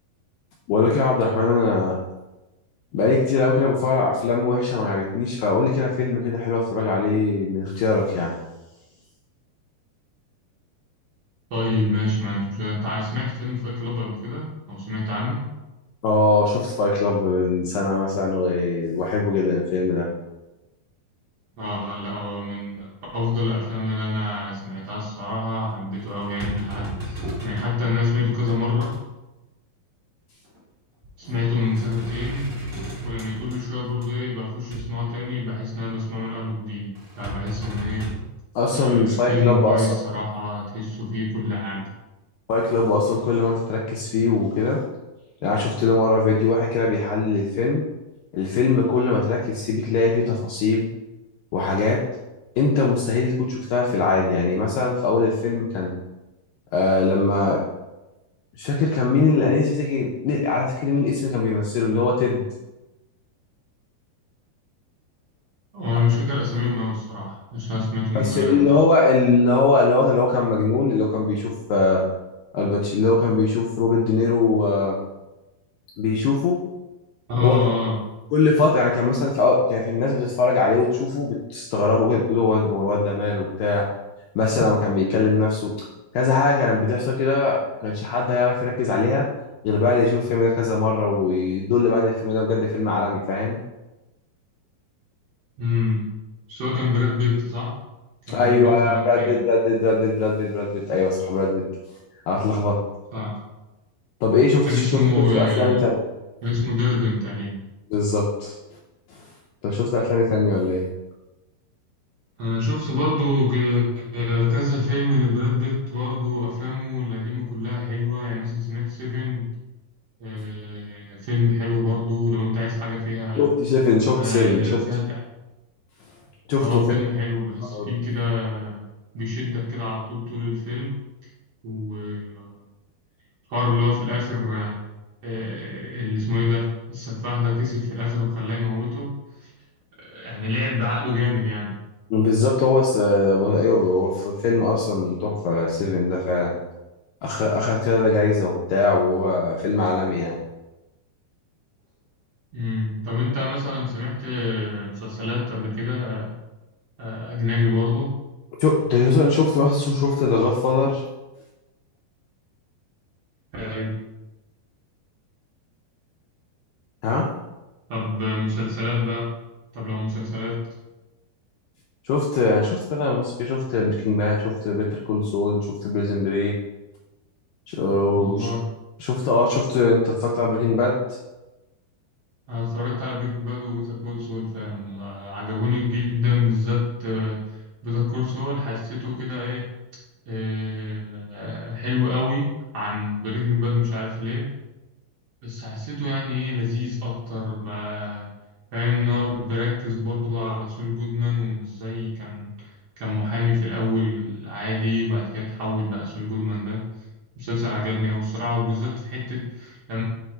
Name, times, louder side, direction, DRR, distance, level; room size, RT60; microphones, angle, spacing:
voice 1, 0.7-2.0 2.9-8.3 16.0-20.1 38.6-39.9 42.5-44.8 45.4-47.8 48.3-50.9 51.5-52.0 52.6-55.9 56.7-57.6 58.6-62.5 68.2-72.0 72.5-75.0 76.0-76.6 77.4-77.7 78.3-83.9 84.4-85.7 86.1-89.3 89.6-93.6 98.3-101.6 102.3-102.8 104.2-106.0 107.9-108.5 109.1-109.2 109.6-110.8 123.4-124.8 126.5-126.8 127.7-127.9 142.1-146.5 147.2-150.4 158.6-161.0 167.0-167.3 172.0-176.6 177.7-178.5 179.0-181.0, left 3 dB, 80° left, -3 dB, 2.1 m, -21 dB
voice 2, 11.5-15.4 21.6-22.9 23.1-28.9 31.3-32.5 33.0-38.0 38.7-41.9 65.7-68.7 77.3-78.0 95.6-96.1 96.5-97.8 98.3-99.4 103.1-103.3 104.6-105.9 106.4-107.6 112.4-119.5 120.2-123.5 124.1-125.2 126.6-128.8 129.1-130.9 131.6-132.5 133.5-134.8 135.2-139.1 139.4-139.5 140.0-141.8 152.5-156.3 157.0-158.1 163.5-163.9 167.9-169.3 169.7-170.6 178.1-178.6 182.5-189.6 190.3-194.5 195.4-198.3 198.7-206.9 207.4-210.0, left 3 dB, 70° right, -6 dB, 1.5 m, -26 dB
sound 1, 25.5-27.7 28.2-29.0 30.4-30.6 31.0-31.3 31.6-34.0 34.7-34.9 36.9-38.2, right 1 dB, 25° right, 1.2 m, -33 dB
7.6 x 3.0 x 4.5 m, 1.0 s
omnidirectional pair, 4.5 m